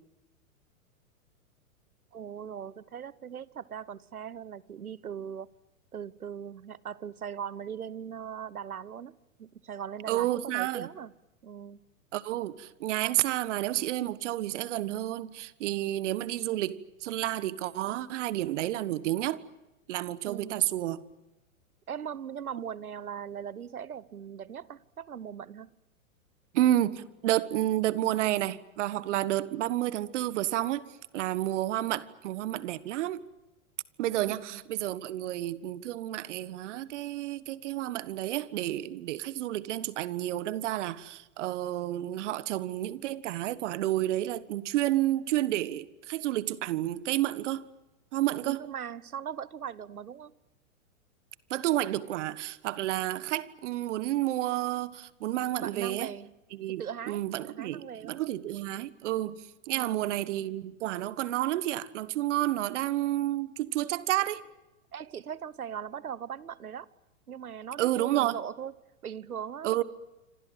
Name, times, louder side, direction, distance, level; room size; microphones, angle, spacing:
voice 1, 2.1-5.5 5.9-11.1 11.4-11.8 20.2-20.7 21.9-25.7 34.5-34.6 48.4-50.3 55.6-56.3 56.8-58.3 59.7-60.1 64.9-66.9 67.3-68.7 69.0-69.8, right 8 dB, 90° right, 1.1 m, -40 dB
voice 2, 10.1-10.9 12.1-19.4 19.9-21.0 26.5-30.9 31.1-33.2 34.0-47.6 48.1-48.6 51.5-56.1 56.5-59.4 59.6-64.4 67.8-68.4 69.6-69.8, right 14 dB, 55° right, 1.5 m, -30 dB
27.0 x 26.5 x 7.5 m
hypercardioid pair, 110°, 42 cm